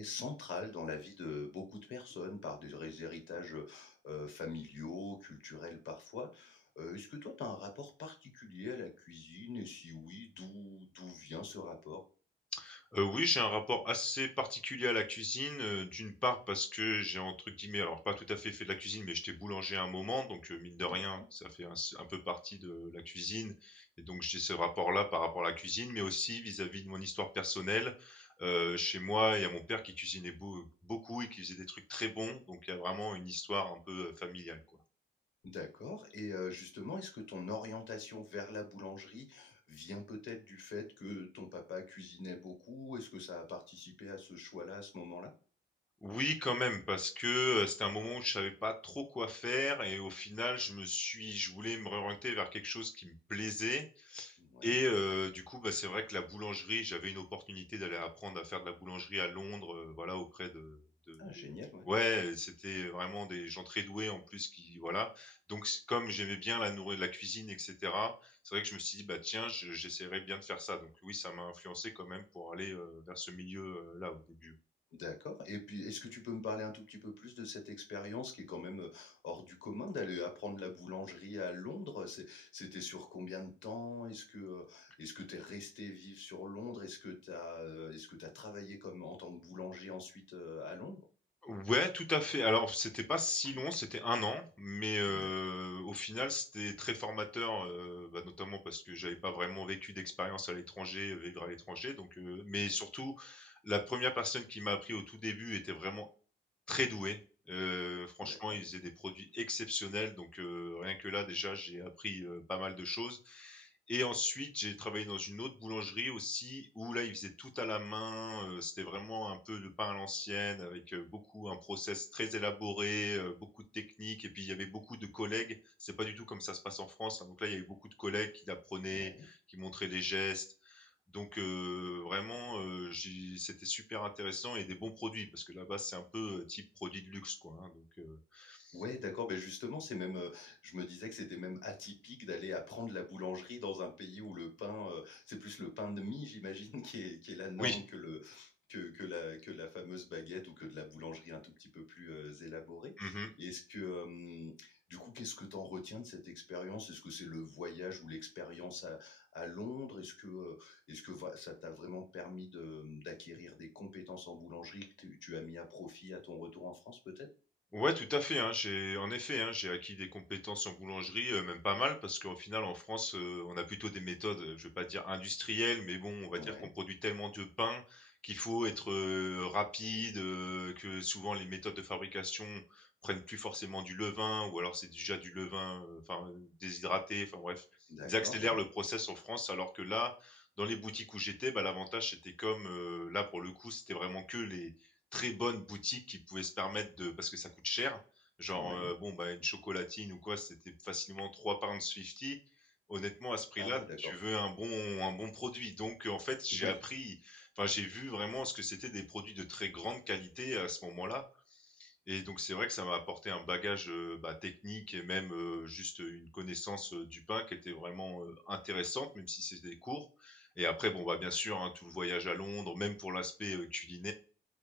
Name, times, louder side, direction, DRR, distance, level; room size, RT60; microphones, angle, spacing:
voice 1, 0.0-12.0 20.9-21.0 35.4-45.3 54.4-54.7 61.2-61.9 75.0-91.0 95.1-95.3 108.2-108.6 128.9-129.3 138.7-167.3 176.3-176.7 187.9-188.6 198.5-198.9 203.6-204.0 206.5-206.7, left 4 dB, 85° left, 5 dB, 0.7 m, -44 dB
voice 2, 12.5-34.6 46.0-61.5 61.9-74.5 91.4-106.1 106.7-107.2 107.5-125.5 125.8-138.8 147.6-147.8 153.0-153.3 167.7-187.6 188.1-194.7 195.1-198.0 198.4-200.5 200.8-202.4 202.9-211.2 211.5-224.1, left 2 dB, 5° left, 5 dB, 0.3 m, -38 dB
2.2 x 2.1 x 3.0 m, 0.37 s
wide cardioid pair, 135°, 19 cm